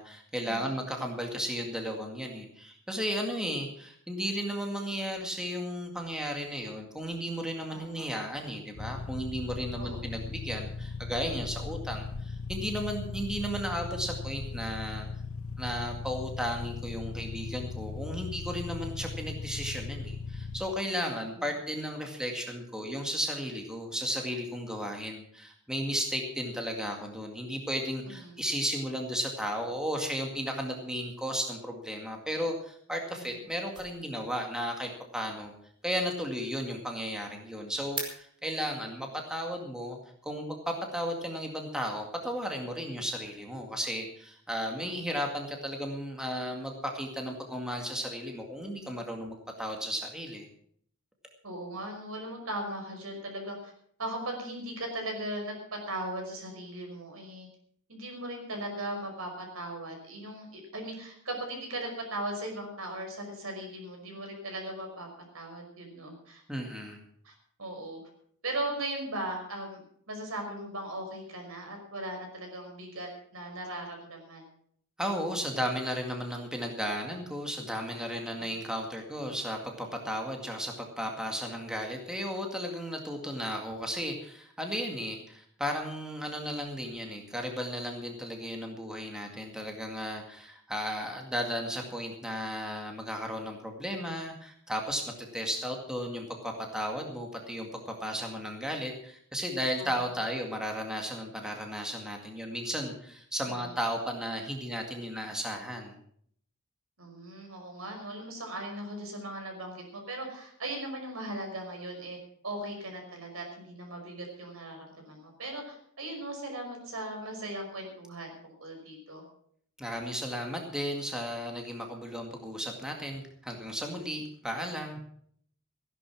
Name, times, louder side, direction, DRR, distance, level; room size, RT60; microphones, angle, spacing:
voice 1, 0.0-15.1 15.6-35.5 35.8-40.0 40.2-50.5 66.5-67.0 75.0-105.9 119.8-125.0, equal, 5° right, 2 dB, 2.0 m, -34 dB
voice 2, 7.7-8.1 9.8-10.0 28.1-28.3 33.1-33.3 44.8-45.1 51.4-53.7 54.0-55.6 55.9-57.5 57.9-65.1 65.3-66.4 67.2-68.0 68.4-69.8 70.1-74.5 78.4-78.5 99.8-99.9 103.4-103.7 107.0-112.2 112.4-119.2, right 1 dB, 75° right, 3 dB, 5.5 m, -38 dB
sound 1, 8.7-20.6, left 4 dB, 90° left, 1.1 m, -38 dB
sound 2, 33.1-38.9, right 3 dB, 25° right, 3.4 m, -46 dB
16.0 x 11.0 x 6.0 m, 0.63 s
head